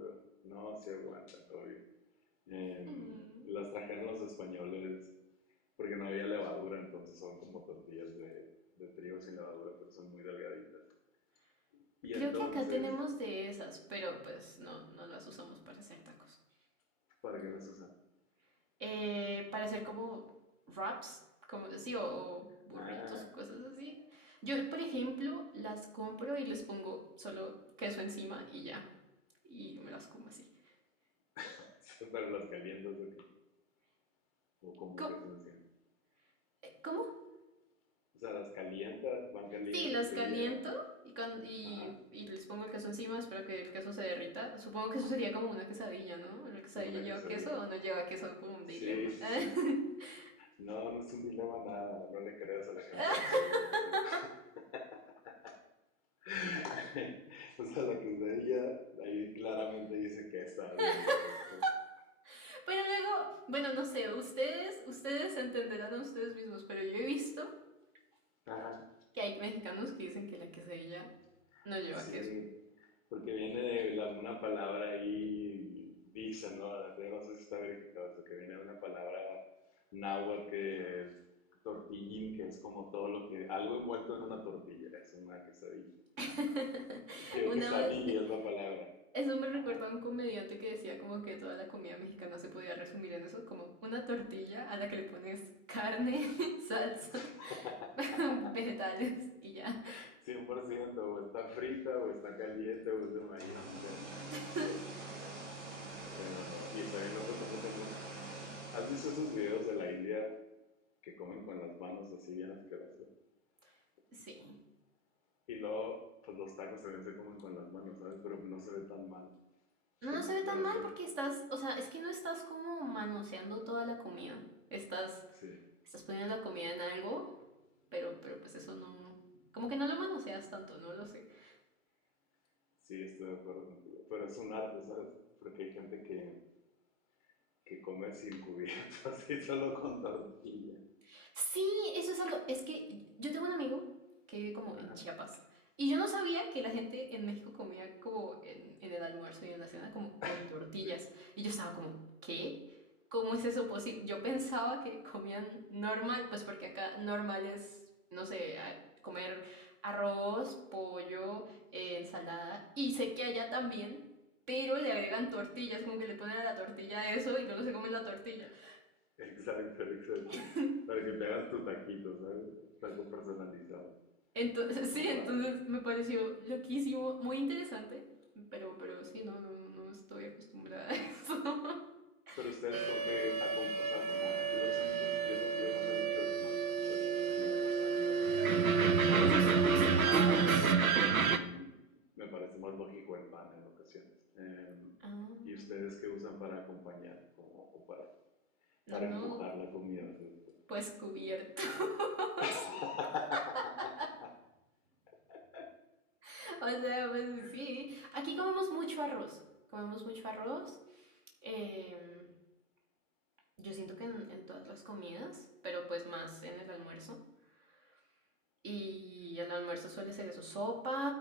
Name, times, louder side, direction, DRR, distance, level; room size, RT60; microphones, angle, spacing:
voice 1, 0.0-1.8 2.5-5.0 5.8-8.4 8.7-10.8 12.0-12.9 15.3-15.7 17.2-17.9 22.7-23.3 31.4-33.2 34.6-35.6 38.2-40.6 41.6-41.9 46.7-47.7 48.7-49.5 50.4-53.6 54.0-54.3 54.7-55.5 56.2-61.6 68.5-68.8 71.5-71.7 72.0-72.5 72.8-79.4 79.9-81.1 81.6-85.9 87.1-88.9 89.6-89.8 97.1-98.4 99.8-104.7 106.2-108.0 108.2-108.3 108.7-110.3 111.0-113.1 115.5-119.3 120.1-120.9 125.4-125.6 132.9-135.1 135.4-136.4 137.7-140.8 144.7-145.0 150.2-150.5 150.8-151.0 167.1-167.2 168.4-168.5 169.2-170.6 170.9-173.9 174.9-175.3 182.4-186.6 186.9-187.0 187.3-189.6 190.9-191.7 192.2-194.1 194.3-194.9 195.4-198.1 198.9-200.3 202.4-203.6 203.8-203.9 204.2-204.3 205.3-205.7 207.4-207.5, left 5 dB, 25° left, 4 dB, 0.8 m, -42 dB
voice 2, 2.9-3.5 12.1-16.3 18.8-20.2 20.7-21.2 21.5-28.9 29.5-30.5 35.0-35.1 36.6-37.1 39.7-50.3 52.9-54.2 60.8-61.8 62.2-67.5 69.2-71.1 71.6-72.3 86.2-87.9 89.1-97.7 98.0-100.1 104.3-104.7 114.1-114.6 120.0-124.4 124.7-125.2 125.9-127.3 127.9-129.2 129.5-131.6 141.1-143.8 144.3-145.3 145.8-152.6 153.1-157.8 158.1-158.8 159.0-164.0 164.5-168.8 170.3-170.7 174.3-178.0 178.4-181.8 182.3-182.5 195.0-195.7 198.9-199.4 200.7-202.5 203.3-203.4 204.0-204.1 206.2-209.4 209.7-211.1 211.4-212.3 213.6-217.2 218.6-221.1, equal, 25° right, 3 dB, 1.4 m, -39 dB
drying machine, 103.2-110.0, right 2 dB, 55° right, 2.3 m, -46 dB
sound 1, 182.7-191.4, right 5 dB, 75° right, 0.9 m, -30 dB
12.5 x 4.3 x 3.8 m, 0.97 s
figure-of-eight pair, 125°, 42 cm